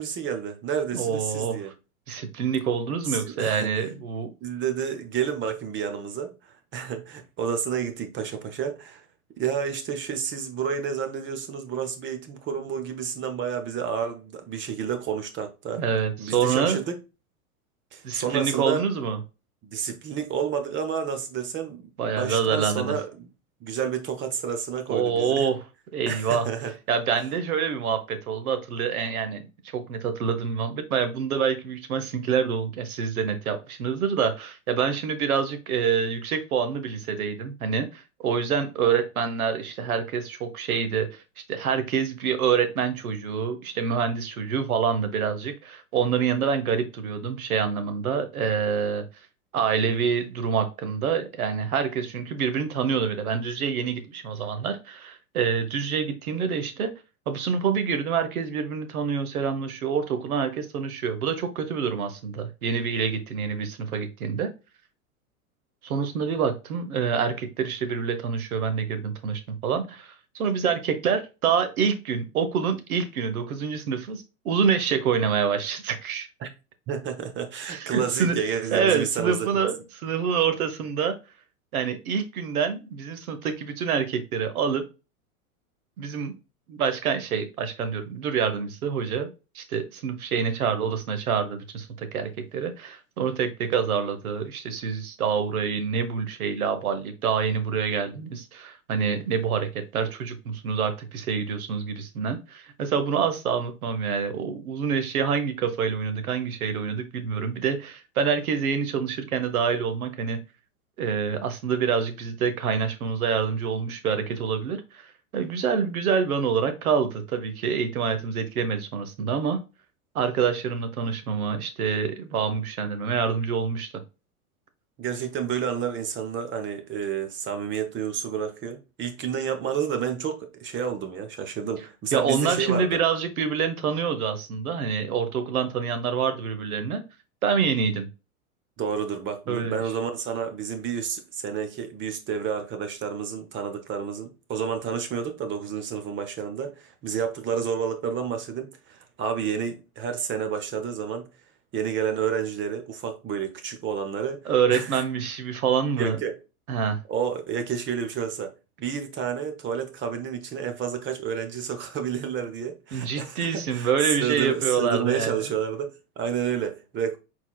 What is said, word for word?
birisi geldi. Neredesiniz siz diye. Of! Disiplinlik oldunuz mu yoksa yani bu Biz dedi gelin bakayım bir yanımıza. Odasına gittik paşa paşa. Ya işte şey, siz burayı ne zannediyorsunuz? Burası bir eğitim kurumu gibisinden bayağı bize ağır bir şekilde konuştu hatta. Evet. Biz de Sonra şaşırdık. disiplinlik Sonrasında oldunuz mu? disiplinlik olmadık ama nasıl desem Bayağı bir baştan sona azarlandınız. güzel bir tokat sırasına koydu bizi. Oh! Eyvah! Ya bende şöyle bir muhabbet oldu. Hatırlı e, yani çok net hatırladığım bir muhabbet. Yani bunda belki büyük ihtimal sizinkiler de olur. Yani siz de net yapmışsınızdır da. Ya ben şimdi birazcık e, yüksek puanlı bir lisedeydim. Hani o yüzden öğretmenler işte herkes çok şeydi. İşte herkes bir öğretmen çocuğu, işte mühendis çocuğu falan da birazcık. Onların yanında ben garip duruyordum şey anlamında. E, ailevi durum hakkında. Yani herkes çünkü birbirini tanıyordu bile. Ben Düzce'ye yeni gitmişim o zamanlar. Ee, Düzce'ye gittiğimde de işte ha, bu sınıfa bir girdim, herkes birbirini tanıyor, selamlaşıyor. Ortaokuldan herkes tanışıyor. Bu da çok kötü bir durum aslında. Yeni bir ile gittiğin, yeni bir sınıfa gittiğinde. Sonrasında bir baktım e, erkekler işte birbiriyle tanışıyor. Ben de girdim tanıştım falan. Sonra biz erkekler daha ilk gün, okulun ilk günü dokuzuncu sınıfız. Uzun eşek oynamaya başladık. Klasik ya. Sınıf, Gerçekten bizim evet sınıfın, hazırlığımız. sınıfın ortasında yani ilk günden bizim sınıftaki bütün erkekleri alıp bizim başkan şey başkan diyorum müdür yardımcısı hoca işte sınıf şeyine çağırdı, odasına çağırdı bütün sınıftaki erkekleri. Sonra tek tek azarladı. İşte siz daha burayı ne bu şey laballik, daha yeni buraya geldiniz. Hani ne bu hareketler, çocuk musunuz artık liseye gidiyorsunuz gibisinden. Mesela bunu asla unutmam yani. O uzun eşeği hangi kafayla oynadık, hangi şeyle oynadık bilmiyorum. Bir de ben herkese yeni çalışırken de dahil olmak hani e, aslında birazcık bizi de kaynaşmamıza yardımcı olmuş bir hareket olabilir. E, güzel güzel bir an olarak kaldı. Tabii ki eğitim hayatımızı etkilemedi sonrasında ama arkadaşlarımla tanışmama, işte bağımı güçlendirmeme yardımcı olmuştu. Gerçekten böyle anlar insanlar hani e, samimiyet duygusu bırakıyor. İlk günden yapmanız da ben çok şey oldum ya şaşırdım. Ya Mesela bizde onlar şey şimdi vardı. birazcık birbirlerini tanıyordu aslında. Hani ortaokuldan tanıyanlar vardı birbirlerini. Ben yeniydim. Doğrudur bak bu- Öyle ben o düşün. zaman sana bizim bir üst seneki bir üst devre arkadaşlarımızın tanıdıklarımızın o zaman tanışmıyorduk da dokuzuncu sınıfın başlarında bize yaptıkları zorbalıklardan bahsedeyim. Abi yeni her sene başladığı zaman yeni gelen öğrencileri ufak böyle küçük olanları Öğretmenmiş gibi falan yok mı? ya Ha. o ya keşke öyle bir şey olsa bir tane tuvalet kabininin içine en fazla kaç öğrenci sokabilirler diye Ciddisin. Böyle bir şey sığdır, yapıyorlar mı sığdırmaya yani? çalışıyorlardı. Aynen öyle. Ve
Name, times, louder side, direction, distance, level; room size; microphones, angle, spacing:
voice 1, 0.0-1.7 3.1-3.7 4.4-9.0 9.4-15.8 16.2-17.0 17.9-18.8 19.6-23.3 23.6-25.5 26.1-26.7 76.4-76.5 76.9-79.7 125.0-133.0 138.8-151.3 151.7-155.0 156.0-156.4 157.1-158.5 158.8-163.9 164.2-167.2, right 8 dB, 25° right, 0.9 m, -30 dB
voice 2, 0.9-1.6 2.1-4.3 15.8-16.8 18.0-19.2 22.0-22.9 24.9-25.6 25.9-26.5 26.9-29.4 29.7-41.2 41.5-49.0 49.5-56.9 57.3-64.5 65.8-76.3 77.6-78.4 78.7-81.1 81.7-84.8 86.0-86.3 86.7-89.3 89.5-110.4 111.0-115.1 115.3-119.6 120.1-123.9 132.1-137.0 137.4-138.1 139.5-139.8 154.4-156.2 156.7-157.0 162.9-165.3, right 6 dB, 70° right, 1.2 m, -26 dB
4.2 x 4.2 x 2.3 m
hypercardioid pair, 105°, 44 cm